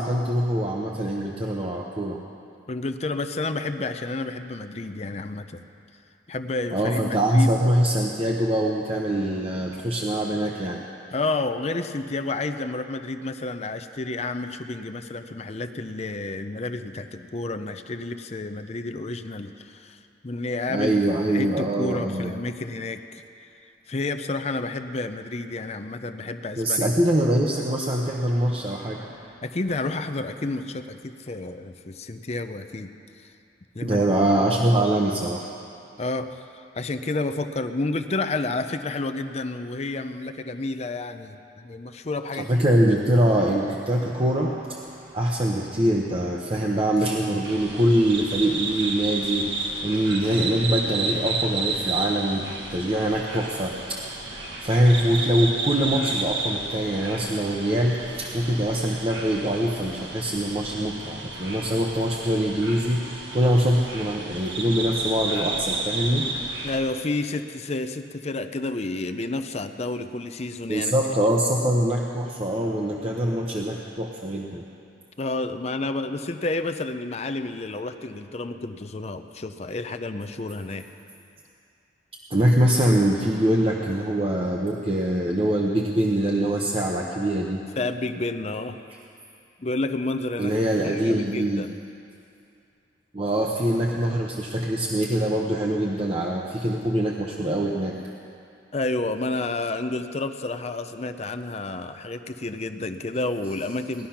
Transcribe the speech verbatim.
برضه هو عامة انجلترا لو على الكورة. وانجلترا، بس انا بحب عشان انا بحب مدريد يعني عامة، بحب اه فريق فانت عايز مدريد. تروح سانتياغو بقى وتعمل آه، تخش ملعب هناك يعني. اه، وغير السنتياجو عايز لما اروح مدريد مثلا اشتري، اعمل شوبينج مثلا في محلات ال- الملابس بتاعت الكوره، ان اشتري لبس مدريد الاوريجينال، واني اقابل ايوه ايوه لعيبه الكوره في اه. الاماكن هناك. فهي بصراحه انا بحب مدريد يعني عامه، بحب بس اسبانيا. اكيد هيبقى نفسك مثلا تحضر ماتش او حاجة. اكيد هروح احضر اكيد ماتشات اكيد في في السنتياجو اكيد ده لما نروح. هيبقى شوط عالمي صراحة. اه، عشان كده بفكر. وانجلترا حل... على فكره حلوه جدا، وهي مملكه جميله يعني يعني مشهوره بحاجات على فكرة كتير جدا. انجلترا انجلترا ككورة احسن بكتير. انت فاهم بقى، عندك ليفربول وكل فريق ليه نادي، والنادي هناك بقى الجماهير اقوى جماهير في العالم، التشجيع هناك تحفة. فاهم؟ لو كل ماتش بيبقى اقوى من التاني، يعني مثلا لو الريال ممكن تبقى مثلا تلاقي فريق ضعيف فمش هتحس ان الماتش ممتع، لكن مثلا لو رحت ماتش في الدوري الانجليزي كل ماتشات يعني كلهم بينافسوا بعض واحسن. فاهمني؟ ايوه، في ست ست فرق كده بي- بينافسوا على الدوري كل سيزون يعني. بالظبط اه. السفر هناك تحفة اه، وانك تقدر الماتش هناك تحفة جدا. اه، ما انا ب- بس انت ايه مثلا المعالم اللي لو رحت انجلترا ممكن تزورها وتشوفها؟ ايه الحاجه المشهوره هناك؟ هناك مثلا في بيقول لك اللي هو برج اللي هو البيج بن ده، اللي هو الساعة الكبيرة دي، ساعات بيج بن، اه. بيقول لك المنظر اللي هناك هي القديمة جامد جدا. دي. وفي هناك نهر بس مش فاكر اسمه ايه كده، برضه حلو جدا. على في كده كوبري هناك مشهور قوي هناك. ايوه، ما انا انجلترا بصراحه سمعت عنها حاجات كتير جدا كده، والاماكن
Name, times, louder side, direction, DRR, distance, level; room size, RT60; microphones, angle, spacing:
voice 1, 0.0-2.2 6.7-10.8 20.7-22.3 26.6-29.4 33.8-35.5 42.4-52.4 52.7-66.4 70.7-74.7 82.3-87.6 90.4-91.7 93.1-97.9, right 1 dB, 30° right, -2 dB, 0.9 m, -23 dB
voice 2, 2.7-5.6 6.3-7.6 11.1-23.2 23.9-26.9 29.4-32.9 33.2-33.3 33.7-34.0 36.0-36.4 36.7-42.5 66.6-70.9 75.2-80.9 87.8-88.8 89.6-90.5 90.8-91.7 98.7-104.1, left 2 dB, 35° left, 9 dB, 0.6 m, -30 dB
sound 1, 47.4-66.8, right 3 dB, 70° right, 1.8 m, -32 dB
18.5 x 12.0 x 5.8 m, 2.5 s
head